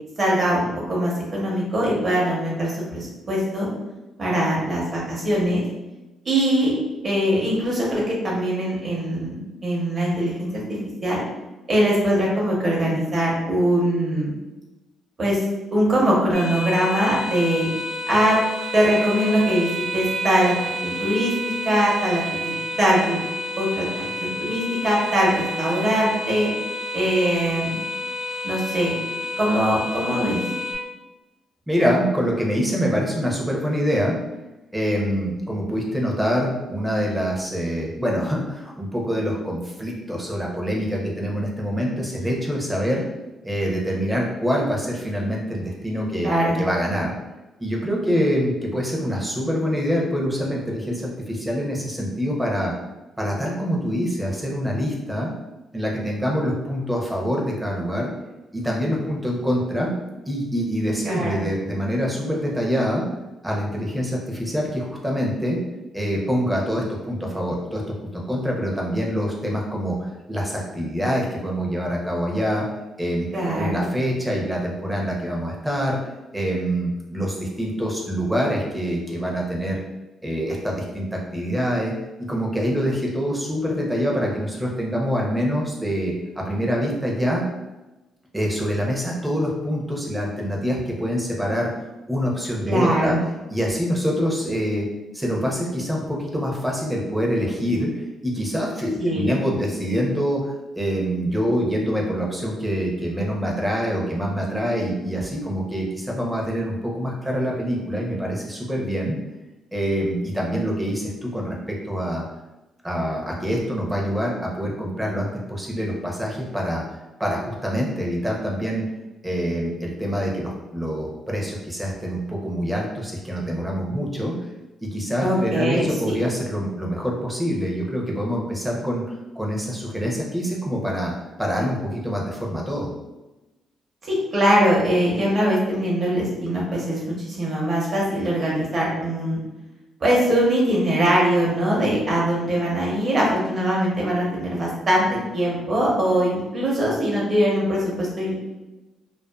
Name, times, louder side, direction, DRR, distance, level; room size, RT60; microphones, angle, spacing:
voice 1, 0.2-3.7 4.2-5.6 6.2-6.7 7.0-10.5 11.0-11.2 11.7-14.3 15.2-15.4 15.7-17.7 18.1-18.4 18.7-20.5 20.8-23.2 23.6-26.5 26.9-27.8 28.4-29.0 29.4-30.4 46.2-46.6 61.0-61.4 73.3-73.9 92.7-93.2 99.0-99.4 125.2-126.2 134.0-139.4 140.0-148.4, equal, 40° right, -4 dB, 0.9 m, -22 dB
sound 1, 16.3-30.7, equal, 80° right, 1.1 m, -30 dB
voice 2, 31.7-34.2 34.7-43.0 43.4-46.3 46.6-47.2 47.6-52.7 53.2-55.3 55.7-58.1 58.5-59.9 60.3-63.0 63.4-65.6 65.9-67.8 68.1-72.7 73.0-76.0 76.3-79.8 80.2-81.9 82.3-87.4 88.3-91.7 92.1-93.2 93.5-94.9 95.1-109.2 109.7-112.2 112.8-116.8 117.2-118.9 119.2-124.3 124.8-132.9, equal, 10° right, -2 dB, 0.6 m, -25 dB
2.5 x 2.4 x 2.3 m, 1.1 s
cardioid pair, 90°, 0 cm